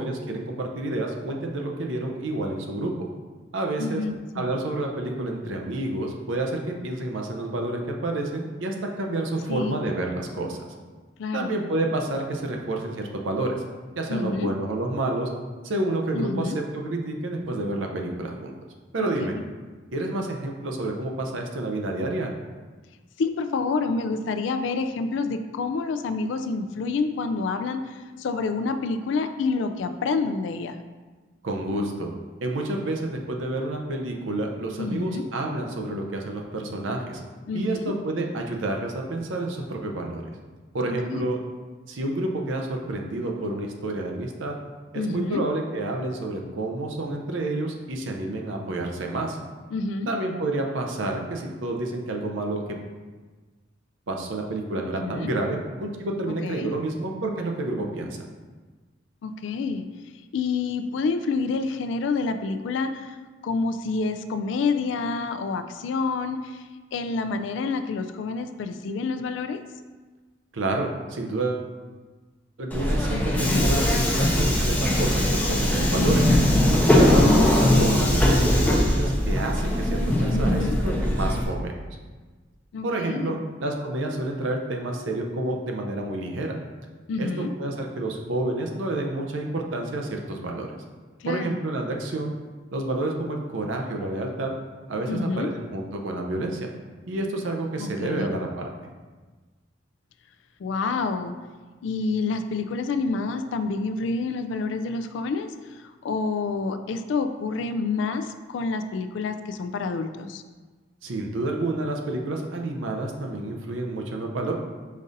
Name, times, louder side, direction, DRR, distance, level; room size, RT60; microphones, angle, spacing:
voice 1, 0.0-3.1 3.5-4.0 4.4-10.6 11.3-13.6 14.0-15.3 15.6-18.5 18.9-19.4 19.9-22.3 31.4-32.1 32.4-37.2 37.5-40.2 40.7-41.4 41.9-44.6 44.9-49.4 50.1-52.6 54.1-58.2 70.5-71.7 72.6-76.2 76.7-81.7 82.8-86.6 87.2-90.8 91.2-92.3 92.7-94.5 94.9-96.7 97.1-98.9 111.0-114.5, right 2 dB, 85° right, 2 dB, 0.6 m, -29 dB
voice 2, 3.8-4.5 9.5-9.8 11.2-11.5 14.1-14.5 16.1-16.6 19.0-19.4 23.2-30.8 34.8-35.3 37.5-37.9 40.8-41.3 44.9-45.4 49.7-50.1 55.0-55.3 56.3-56.7 59.2-59.9 60.3-63.2 63.4-69.6 73.1-73.6 75.9-76.4 80.3-80.8 82.7-83.3 87.1-87.5 91.2-91.6 95.1-95.5 97.8-98.4 100.6-101.4 101.8-110.4, left 4 dB, 75° left, 9 dB, 0.3 m, -28 dB
Subway metro underground, 72.7-81.5, left 1 dB, 10° left, 0.5 m, -20 dB
5.2 x 2.5 x 3.9 m, 1.3 s
head